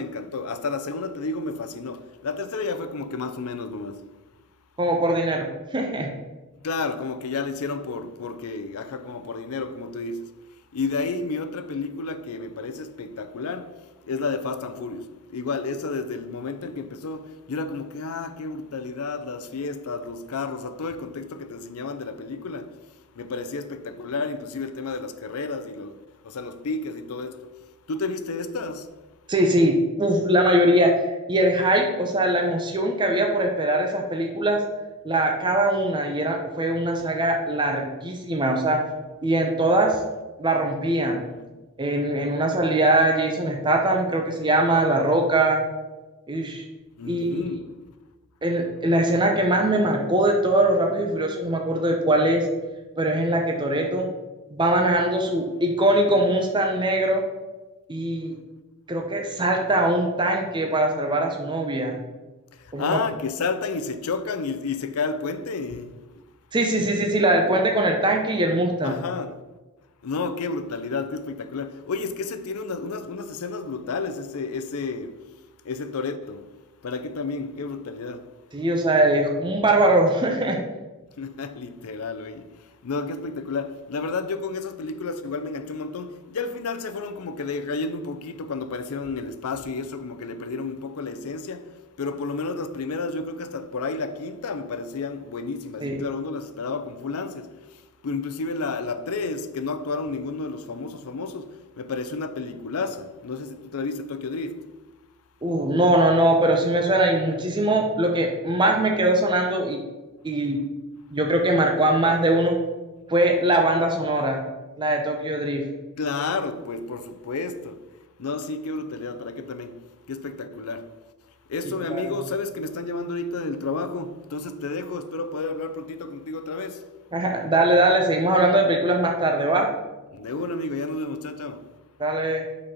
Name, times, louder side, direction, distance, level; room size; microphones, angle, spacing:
voice 1, 0.0-4.0 6.6-10.3 10.7-13.8 14.0-22.7 23.2-26.0 26.2-27.5 27.9-28.9 47.0-47.7 62.5-66.0 68.8-69.4 70.0-75.2 75.6-76.5 76.8-78.3 81.2-82.5 82.8-104.6 116.0-117.8 118.2-119.8 120.1-120.9 121.5-126.9 130.1-131.7, left 4 dB, 85° left, 0.5 m, -31 dB
voice 2, 4.8-6.1 29.3-34.6 35.0-38.8 39.2-40.0 40.4-41.3 41.8-45.6 46.3-46.6 47.0-47.4 48.4-52.5 53.0-54.1 54.5-57.2 57.9-58.3 58.9-62.0 62.7-63.0 66.5-69.0 78.5-80.6 95.8-96.0 105.4-109.8 110.2-110.6 111.1-112.6 113.1-114.4 114.8-115.6 121.9-122.0 127.1-129.7 132.0-132.4, right 1 dB, 20° right, 0.6 m, -21 dB
5.3 x 4.1 x 5.7 m
head